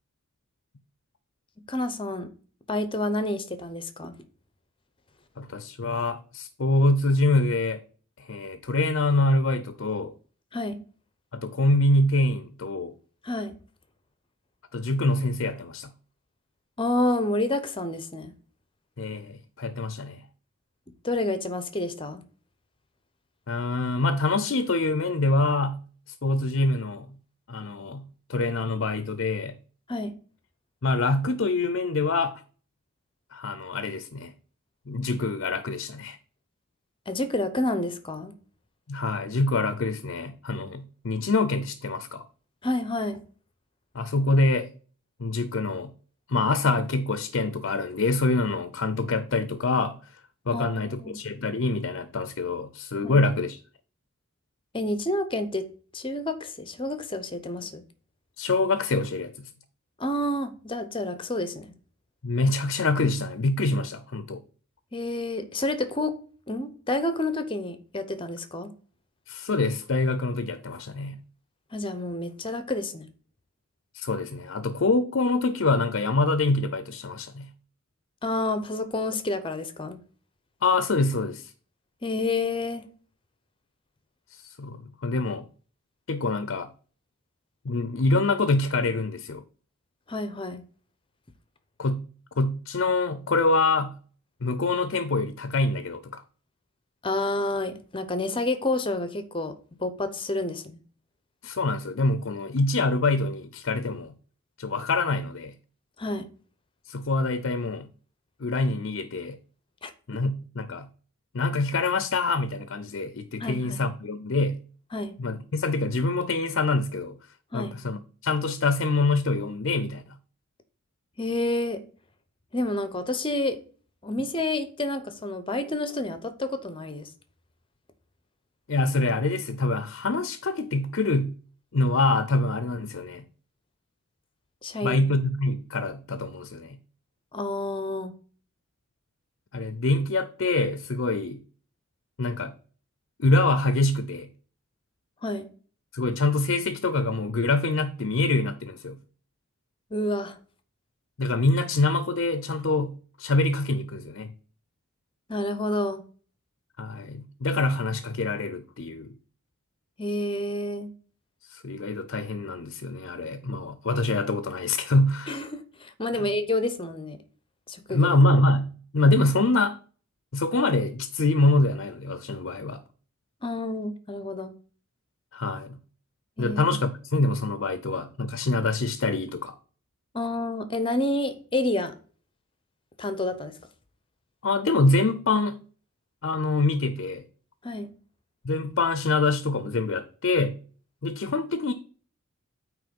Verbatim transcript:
かなさん、バイトは何してたんですか？私はスポーツジムで、えートレーナーのアルバイトと、はい。あとコンビニ店員と、はい。あと塾の先生やってました。ああ、盛りだくさんですね。えーいっぱいやってましたね。どれが一番好きでした？うーん、まあ楽しいという面では、スポーツジムの、あの、トレーナーのバイトで、はい。まあ楽という面では、あの、あれですね。塾が楽でしたね。あ、塾楽なんですか？はい、塾は楽ですね。あの、日農研って知ってますか？はいはい。あそこで塾の、まあ朝結構試験とかあるんで、そういうのの監督やったりとか、わかんないとこ教えたりみたいなのやったんですけど、すごいはい。楽でしたね。え、日農研って中学生、小学生教えてます？小学生教えるやつです。ああー、じゃあ、じゃあ楽そうですね。めちゃくちゃ楽でしたね。びっくりしました。本当。えー、それってこう、ん大学の時にやってたんですか？そうです。大学の時やってましたね。あ、じゃあもうめっちゃ楽ですね。そうですね。あと高校の時はなんかヤマダ電機でバイトしてましたね。ああ、パソコン好きだからですか？ああ、そうです、そうです。ええそう。でも、結構なんか、うんいろんなこと聞かれるんですよ。ー、はいはい。こ、こっちの、これは、向こうの店舗より高いんだけどとか。ああ、なんか値下げ交渉が結構勃発するんですね。そうなんですよ。でも、この一アルバイトに聞かれても、ちょっとわからないので、はい。そこは大体もう、裏に逃げて、な、なんか、なんか聞かれましたみたいな感じで言ってはいはい。店員さんを呼んで、はい。まあ、店員さんっていうか自分も店員さんなんですけど、まあ、はい。その、ちゃんとした専門の人を呼んで、みたいな。へえ。でもなんか私、お店行ってなんかそのバイトの人に当たったことないです。いや、それあれですよ。多分話しかけてくるのは、多分あれなんですよね。社員。バイトじゃないからだと思うんですよね。ああ、はあれ、電気屋って、すごい、なんか、裏は激しくて、い。すごいちゃんと成績とかがもうグラフになって見えるようになってるんですよ。うわ、だからみんな血まこでちゃんと喋りかけに行くんですよね。なるほど。はい。だから話しかけられるっていう、へえ。それ意外と大変なんですよね、あれ。まあ、私はやったことないですけど。まあでも営業ですもんね。職業。まあまあまあ、まあでもそんな、そこまできついものではないので、私の場合は。ああ、なるほど。はい。で、楽しかえー、ったですね、でもそのバイトは。なんか品出ししたりとか。ああ、え、何エリア担当だったんですか？あ、でも全般、あの、見てて、はい。全般品出しとかも全部やって、で、基本的に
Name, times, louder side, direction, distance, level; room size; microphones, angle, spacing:
voice 1, 1.7-2.3 2.7-4.1 10.5-10.8 13.2-13.5 16.8-18.3 21.0-22.2 29.9-30.1 37.1-38.3 42.6-43.2 50.5-51.1 53.0-53.2 54.7-55.6 55.9-57.8 60.0-61.7 64.9-66.2 66.5-68.7 71.7-73.1 78.2-80.0 82.0-82.9 90.1-90.6 97.0-99.5 99.8-100.8 106.0-106.3 109.8-109.9 113.4-113.8 114.9-115.1 117.5-117.8 121.2-121.8 122.5-123.6 124.0-127.1 134.6-135.0 137.3-138.1 145.2-145.5 149.9-150.4 155.3-156.0 160.0-160.9 165.3-167.2 167.7-168.1 173.4-174.5 176.4-176.6 180.1-182.0 183.0-183.5 187.6-187.9, left 2 dB, 25° left, 0.8 m, -29 dB
voice 2, 5.4-7.8 8.2-10.1 11.3-12.9 14.7-15.9 19.0-20.2 23.5-25.8 26.1-27.2 27.5-29.6 30.8-32.4 33.3-34.3 34.9-36.2 38.9-42.2 43.9-44.7 45.2-45.9 46.3-49.9 50.5-53.6 58.4-59.5 62.2-64.4 69.3-71.2 73.9-77.5 80.6-81.5 84.3-85.4 86.1-86.7 87.6-89.4 91.8-92.1 92.4-94.0 94.4-96.2 101.4-104.1 104.6-105.5 106.9-107.9 108.4-109.4 110.1-110.9 111.3-114.6 115.2-117.2 117.5-120.0 128.7-131.4 131.7-133.2 134.8-136.8 139.5-141.4 142.2-142.5 143.2-144.3 145.9-149.0 151.2-154.3 156.8-159.1 161.5-165.4 166.1-166.3 167.9-169.8 170.3-172.8 175.3-175.8 176.4-179.6 184.4-185.6 186.2-187.2 188.4-190.6 191.0-191.7, left 2 dB, 60° left, 0.5 m, -25 dB
8.9 x 3.2 x 5.2 m
head